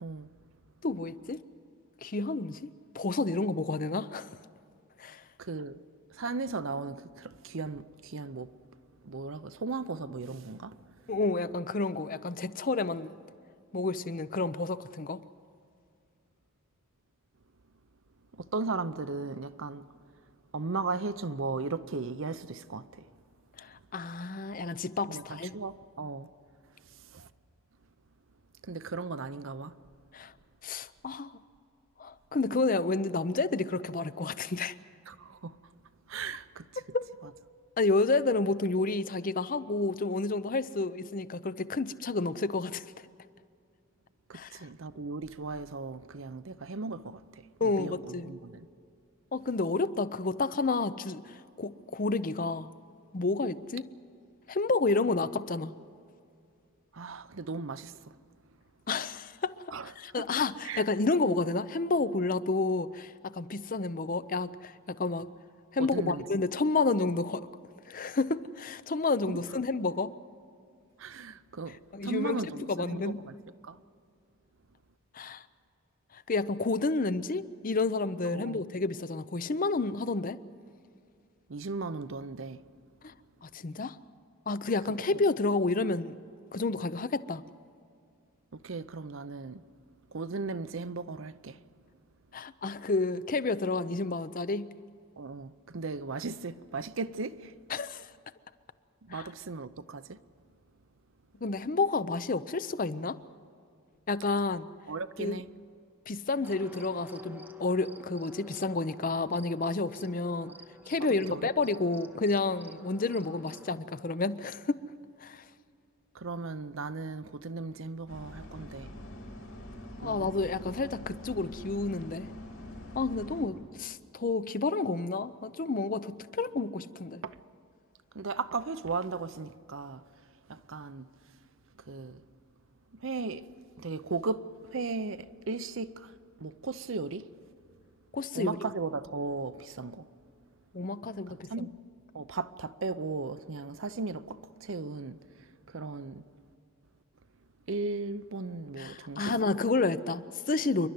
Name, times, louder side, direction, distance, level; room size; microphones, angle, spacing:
voice 1, 0.8-1.4 2.0-2.7 2.9-4.3 5.0-5.2 11.1-13.1 13.7-15.2 23.6-25.5 30.1-30.3 30.6-31.3 32.0-34.7 36.9-37.0 37.8-42.8 44.3-44.7 47.6-48.3 49.3-52.7 53.1-53.9 54.5-55.7 58.9-59.5 59.8-65.3 65.7-67.4 67.9-70.1 71.7-73.2 75.1-75.4 76.1-80.4 83.0-83.1 83.4-84.0 84.5-86.2 86.5-87.4 92.3-94.7 97.7-98.1 99.1-99.3 101.4-103.2 104.1-104.7 105.2-105.4 106.1-110.5 110.9-114.8 115.2-115.4 120.0-122.3 122.9-127.2 138.1-138.6 140.7-141.7 148.8-150.9, left 3 dB, 40° left, 0.6 m, -30 dB
voice 2, 5.4-5.8 6.1-8.5 9.0-10.8 18.3-19.9 20.5-23.1 25.1-26.3 27.1-27.3 28.7-29.7 35.1-35.6 36.1-36.8 44.3-48.7 56.9-58.0 59.7-59.9 60.2-60.8 65.8-66.2 69.2-69.4 71.0-73.4 73.6-73.8 78.2-78.7 81.5-82.6 85.1-85.2 88.5-89.6 90.1-91.6 95.2-97.5 99.0-100.2 104.9-105.4 110.5-110.6 111.3-111.5 116.1-118.9 120.0-120.3 127.2-127.4 128.1-130.0 130.5-131.1 131.9-132.2 133.0-133.5 133.8-136.1 136.4-137.3 138.3-140.0 141.3-141.7 142.1-145.2 145.7-146.2 147.7-149.3, right 3 dB, 65° right, 0.7 m, -36 dB
sound 1, 106.4-113.8, equal, 10° right, 0.9 m, -50 dB
sound 2, 118.1-123.5, left 1 dB, 80° left, 5.7 m, -44 dB
28.0 x 12.0 x 9.5 m
head